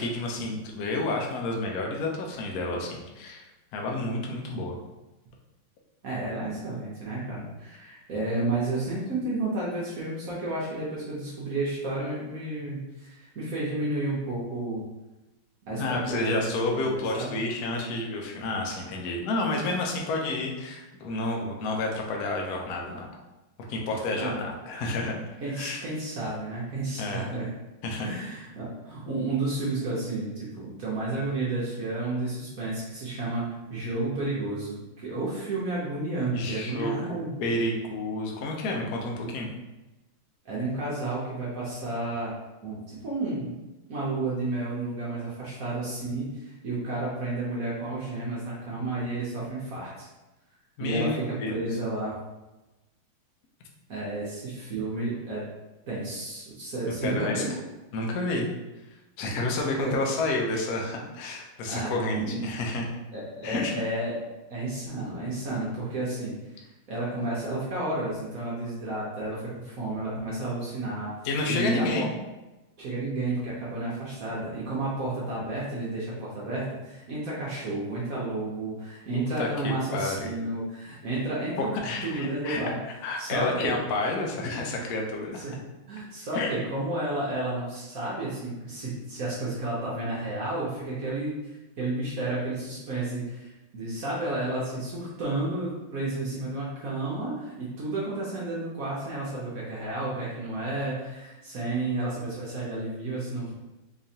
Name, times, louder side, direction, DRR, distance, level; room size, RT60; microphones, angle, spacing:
voice 1, 0.0-4.7 15.8-23.1 23.7-25.1 25.5-25.8 27.0-27.3 27.8-28.1 36.3-39.5 50.8-51.8 56.9-57.5 57.9-58.5 59.2-62.8 63.4-63.7 71.2-72.1 79.1-80.4 81.6-82.6 83.0-85.4 86.3-86.5, left 2 dB, 65° left, 0 dB, 0.9 m, -30 dB
voice 2, 6.0-14.8 15.7-17.4 20.2-20.4 24.1-24.4 25.4-27.5 28.0-33.4 33.7-37.3 40.4-42.3 42.6-43.5 43.9-50.1 50.8-52.1 53.9-55.4 55.9-57.5 59.8-60.0 61.7-62.6 63.1-64.2 64.5-66.3 66.9-71.1 71.5-72.1 72.8-81.7 82.0-82.8 83.2-83.8 85.4-85.6 85.9-103.5, right 2 dB, 60° right, -6 dB, 0.9 m, -31 dB
4.2 x 3.0 x 2.7 m, 1.0 s
omnidirectional pair, 2.3 m